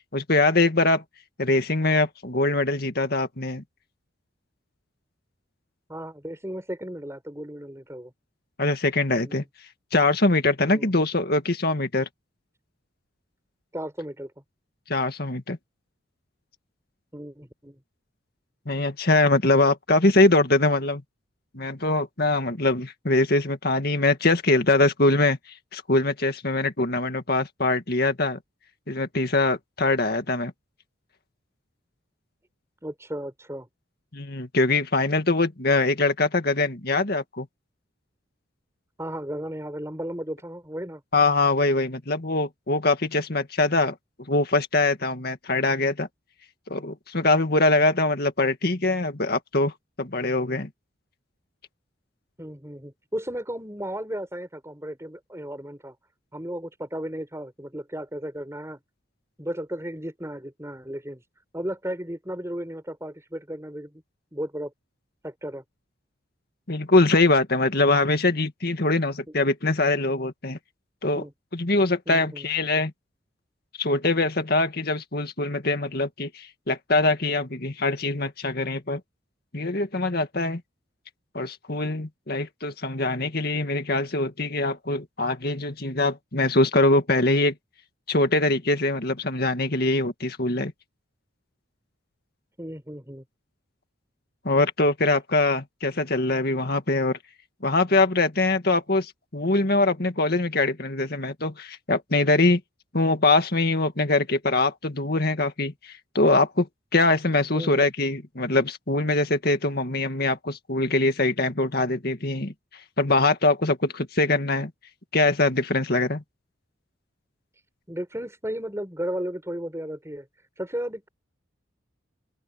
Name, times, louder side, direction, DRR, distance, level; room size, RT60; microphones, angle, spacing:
voice 1, 0.1-1.0 1.4-3.6 8.6-9.4 9.9-12.1 14.9-15.6 18.7-21.0 21.5-25.4 25.7-28.4 28.9-30.5 34.1-37.5 41.1-44.0 44.3-46.1 46.7-49.7 50.0-50.7 66.7-70.6 71.0-71.3 71.5-72.9 73.8-79.0 79.5-80.6 81.3-87.5 88.1-90.7 94.4-97.2 97.6-102.6 102.9-106.7 106.9-112.5 113.0-114.7 115.1-116.2, left 2 dB, 50° left, 2.1 m, -23 dB
voice 2, 5.9-8.1 9.2-9.4 10.7-10.9 13.7-14.3 17.1-17.8 32.8-33.7 39.0-41.0 52.4-55.9 56.3-58.8 59.4-61.2 61.5-64.0 64.3-64.7 65.2-65.6 71.1-71.3 72.1-72.5 92.6-93.2 107.5-107.9 117.9-120.3 120.6-121.1, equal, 15° right, 6.1 m, -34 dB
open air
head